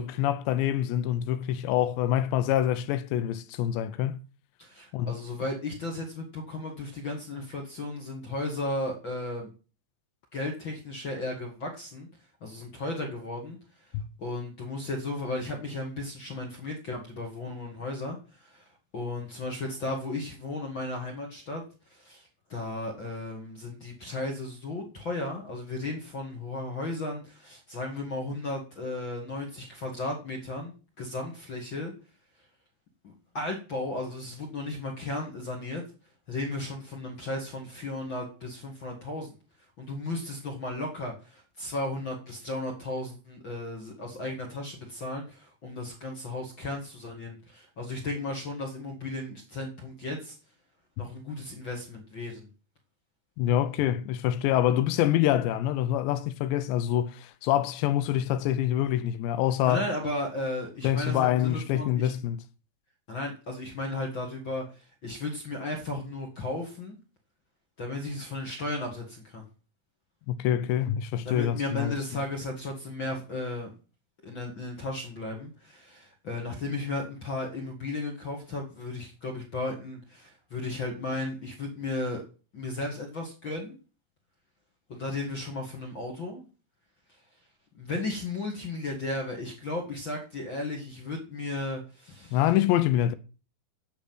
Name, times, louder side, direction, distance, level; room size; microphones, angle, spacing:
voice 1, 0.0-4.2 4.9-5.2 13.9-14.0 53.4-59.9 60.8-62.4 70.3-71.9 92.3-93.2, left 12 dB, 80° left, 2.9 m, -26 dB
voice 2, 4.6-9.5 10.3-12.1 12.4-13.6 14.2-18.7 18.9-21.6 21.9-31.9 33.0-35.8 36.3-39.3 39.8-50.4 51.0-52.5 59.6-62.1 63.1-67.0 67.8-69.4 71.2-73.7 74.2-82.2 82.5-83.8 84.9-86.5 87.7-92.4, left 2 dB, 40° left, 1.9 m, -35 dB
9.2 x 6.9 x 8.0 m
omnidirectional pair, 5.1 m